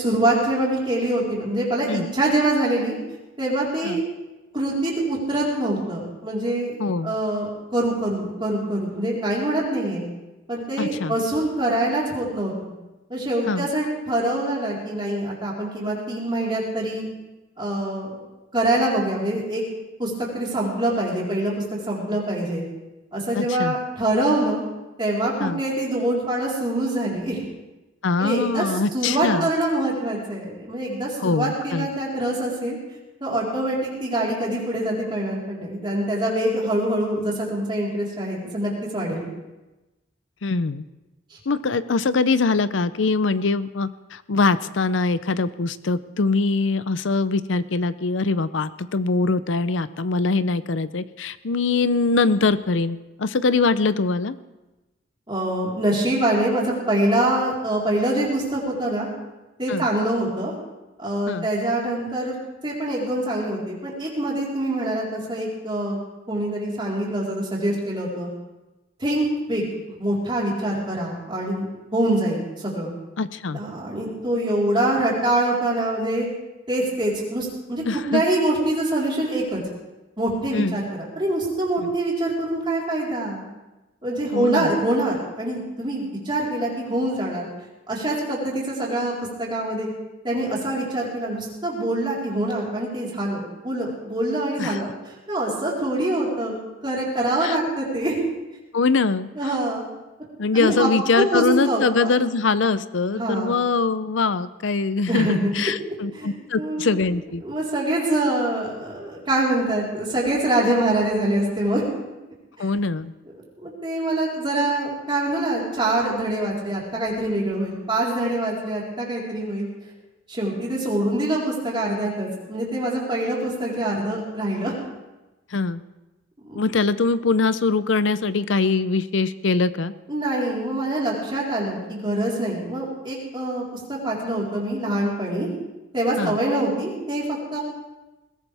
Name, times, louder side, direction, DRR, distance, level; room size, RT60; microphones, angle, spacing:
voice 1, 0.0-3.0 3.4-4.0 4.5-10.0 10.5-12.7 13.1-17.1 17.6-18.2 18.5-19.6 20.0-22.6 23.1-24.6 25.0-27.4 28.2-32.8 33.2-39.3 55.3-59.1 59.6-60.5 61.0-62.4 62.6-66.0 66.3-68.3 69.0-69.7 70.0-71.6 71.9-72.9 73.5-76.3 76.7-77.8 78.1-79.6 80.2-83.4 84.0-87.5 87.9-89.1 89.4-89.9 90.2-96.5 96.8-98.2 99.4-99.9 100.5-100.9 101.1-102.1 103.1-103.5 105.1-105.5 106.1-107.0 107.4-111.9 113.6-119.7 120.3-124.7 126.4-126.6 130.1-135.5 135.9-137.6, right 1 dB, 25° right, -4 dB, 4.1 m, -24 dB
voice 2, 6.8-7.1 10.8-11.1 13.5-13.7 23.3-23.7 25.4-25.6 28.0-29.5 31.2-31.9 40.4-40.8 41.5-54.4 59.7-59.9 61.3-61.5 73.2-73.6 77.9-78.2 80.5-80.8 81.8-81.9 84.3-84.7 94.6-94.8 97.4-97.6 98.7-99.5 100.4-107.4 112.6-113.1 125.5-125.8 126.5-129.9 136.2-136.4, left 4 dB, 85° left, 15 dB, 0.6 m, -23 dB
21.0 x 17.0 x 3.5 m, 1.1 s
head